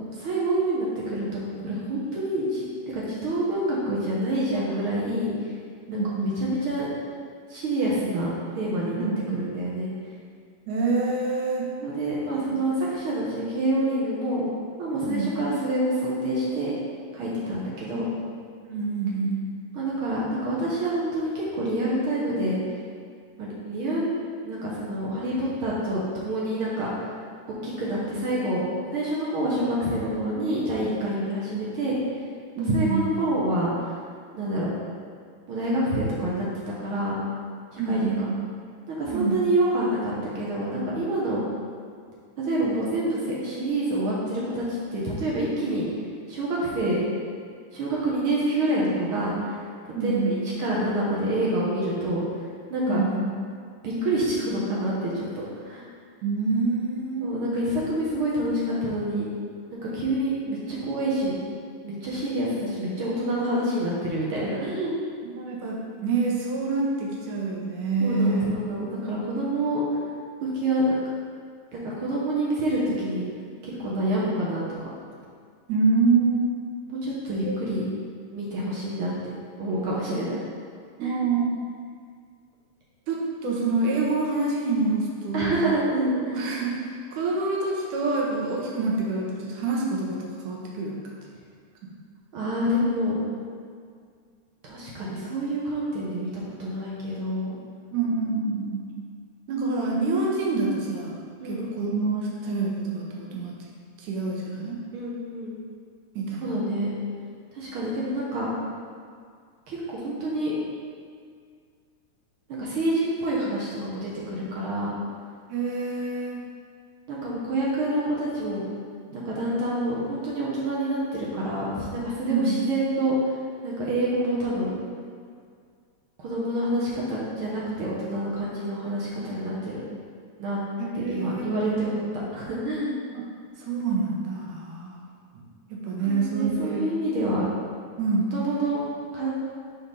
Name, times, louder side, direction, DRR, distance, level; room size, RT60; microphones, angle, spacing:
voice 1, 0.0-2.6 2.9-5.3 5.9-6.9 7.5-8.3 8.5-9.1 9.3-9.9 11.8-14.5 14.8-16.7 17.1-18.1 19.7-22.6 23.4-24.1 24.4-26.9 27.6-28.6 28.9-32.0 32.5-33.7 34.3-34.7 35.5-36.5 36.8-37.2 37.7-38.1 38.9-41.4 42.4-45.9 46.3-47.0 47.7-49.6 50.0-52.2 52.7-53.0 53.8-55.2 55.6-55.8 57.2-59.3 59.8-61.3 61.8-64.9 68.0-69.8 70.4-71.0 71.7-73.3 73.6-74.6 76.9-77.8 78.3-79.1 79.6-80.4 81.0-81.1 85.3-86.4 92.3-93.2 94.6-97.5 101.4-101.7 104.9-105.6 106.4-106.9 107.5-108.5 109.7-110.5 112.5-114.9 117.1-118.6 119.1-123.2 123.6-124.7 126.2-129.8 130.4-130.6 130.9-132.0 132.3-132.9 136.1-137.5 138.3-138.8 139.1-139.3, right 1 dB, 65° right, -6 dB, 1.4 m, -27 dB
voice 2, 5.9-6.5 9.1-9.4 10.7-11.7 12.4-12.6 15.1-15.4 18.6-19.4 32.6-33.1 37.8-38.3 39.1-39.4 41.3-41.4 49.9-50.3 52.9-53.3 56.2-57.4 65.2-68.5 75.7-76.6 77.5-77.6 81.0-81.5 83.1-85.6 86.3-91.0 91.8-91.9 97.9-98.9 99.5-101.2 101.4-103.6 104.0-104.8 106.2-106.6 115.5-116.4 122.3-122.6 130.8-132.0 133.1-133.2 133.6-135.0 135.7-136.9 138.0-138.3, right 3 dB, 85° right, -2 dB, 2.4 m, -26 dB
5.0 x 4.3 x 5.3 m, 2.1 s
omnidirectional pair, 3.5 m